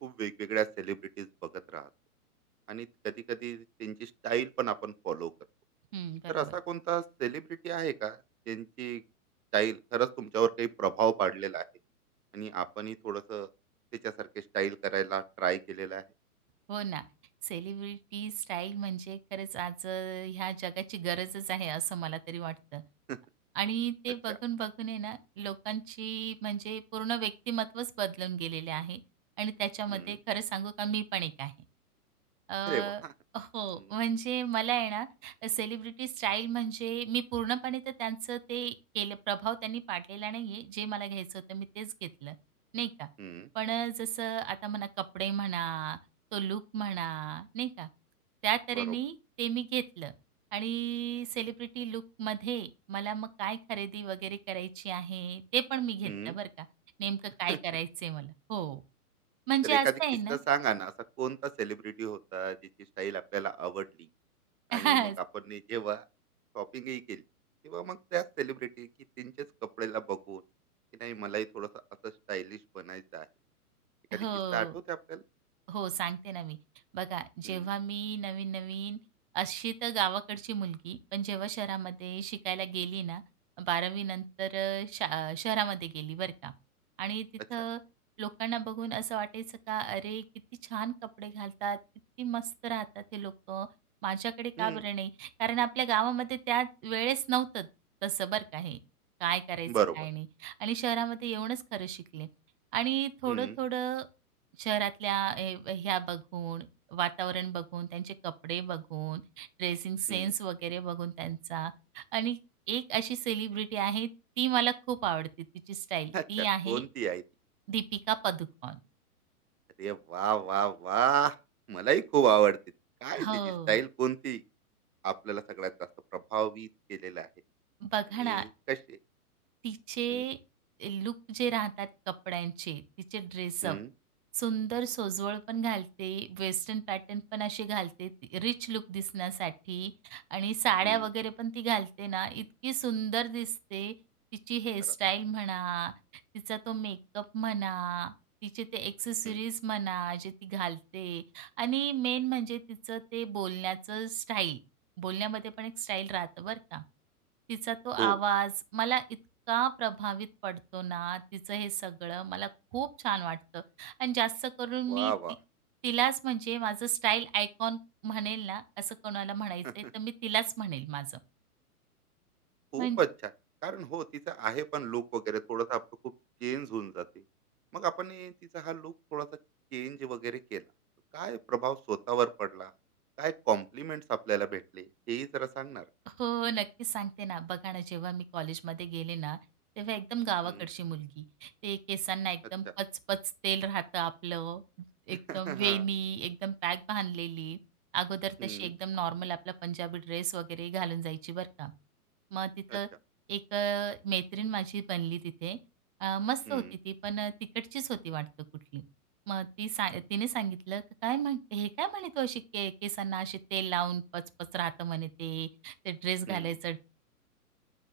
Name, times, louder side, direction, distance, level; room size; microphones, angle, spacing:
voice 1, 0.0-1.9 2.7-5.3 6.3-8.2 8.5-9.0 9.5-11.6 12.3-13.5 14.0-16.0 23.1-23.2 24.3-24.4 29.9-30.0 32.7-33.1 43.2-43.5 48.8-48.9 56.1-56.4 57.5-57.6 59.6-59.9 60.3-60.9 61.2-62.6 63.0-63.9 64.7-65.1 65.5-66.0 66.5-67.2 67.6-68.9 69.2-69.5 69.8-70.4 71.0-71.7 72.3-73.2 74.1-74.2 74.5-75.2 77.4-77.7 94.6-94.8 99.7-99.9 103.3-103.6 110.1-110.3 116.1-117.2 119.8-121.4 121.7-122.6 123.0-123.3 123.7-124.4 125.0-125.7 126.1-127.3 128.2-129.0 130.1-130.2 133.6-133.9 140.8-141.0 149.3-149.4 158.0-158.2 164.9-165.3 169.6-169.7 172.7-173.1 173.6-175.8 176.4-177.1 177.7-179.3 179.7-180.6 181.1-182.7 183.2-185.8 195.3-195.8 198.4-198.7 206.5-206.7 216.3-216.5, right 9 dB, 75° right, 0.8 m, -32 dB
voice 2, 5.9-6.5 16.7-17.0 17.5-22.8 23.5-29.0 29.4-31.5 32.5-33.0 33.3-42.4 42.7-43.1 43.5-46.0 46.3-47.9 48.4-50.1 50.5-56.7 57.0-58.8 59.5-60.4 64.7-65.2 74.1-74.7 75.7-76.6 76.9-79.0 79.3-83.2 83.6-86.5 87.0-87.8 88.2-90.2 90.7-91.8 92.2-93.7 94.0-97.7 98.0-98.8 99.2-99.7 100.0-102.3 102.7-104.1 104.6-112.4 112.7-114.1 114.4-116.8 117.7-118.8 123.2-123.8 127.8-128.4 129.6-130.4 130.8-132.8 133.1-133.8 134.3-143.9 144.5-145.9 146.5-148.1 148.4-154.6 155.0-156.8 157.5-159.0 159.5-165.1 165.8-171.1 172.8-173.0 186.1-189.4 189.8-193.2 193.4-194.6 195.1-197.6 197.9-201.7 202.3-202.9 203.3-205.6 206.0-208.3 208.7-208.8 209.3-214.2 214.5-216.8, right 10 dB, 35° right, 0.8 m, -33 dB
8.9 x 4.9 x 3.8 m
hypercardioid pair, 130°, 45 cm